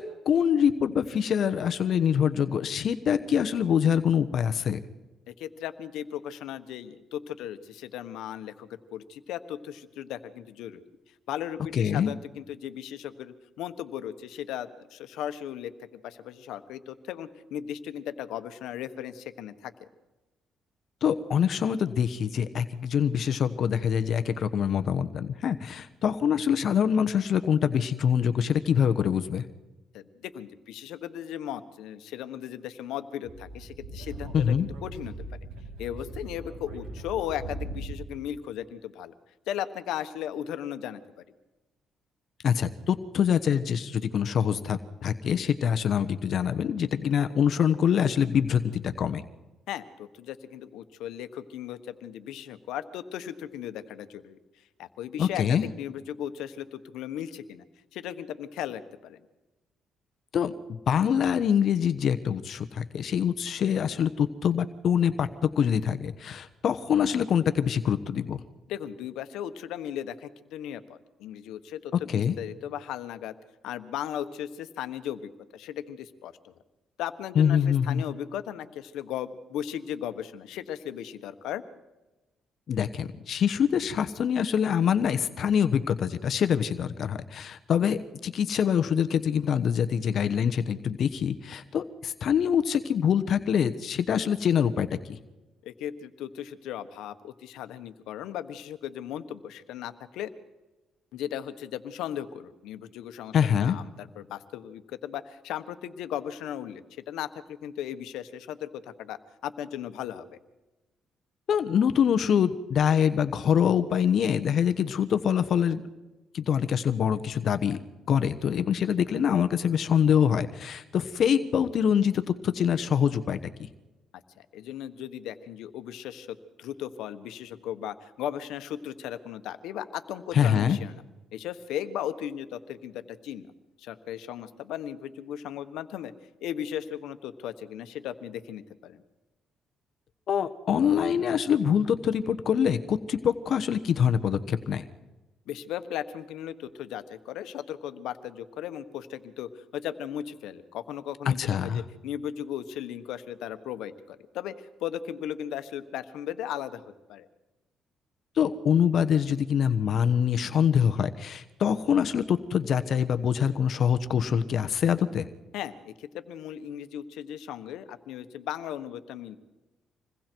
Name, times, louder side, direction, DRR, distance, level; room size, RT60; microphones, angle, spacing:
voice 1, 0.0-4.8 11.7-12.1 21.0-29.4 34.3-34.7 42.4-49.2 55.2-55.7 60.3-68.4 72.1-72.4 77.3-78.0 82.7-95.2 103.3-103.8 111.5-115.8 116.3-117.8 118.1-123.7 130.3-130.8 140.3-144.8 151.2-151.8 158.4-165.3, left 8 dB, 60° left, 10 dB, 1.2 m, -25 dB
voice 2, 5.3-10.8 11.3-19.7 29.9-35.1 35.8-39.1 39.5-41.0 49.7-54.4 54.8-57.6 57.9-59.2 68.7-73.3 73.6-76.5 77.0-81.6 95.6-100.3 101.1-110.2 124.4-131.0 131.3-133.5 133.8-136.1 136.4-139.0 145.5-156.8 157.1-157.3 165.5-169.4, left 10 dB, 90° left, 11 dB, 1.4 m, -37 dB
Speech / Wind, 33.2-38.1, right 2 dB, 90° right, 6.9 m, -39 dB
27.5 x 21.5 x 4.7 m, 1.1 s
cardioid pair, 90°, 0 cm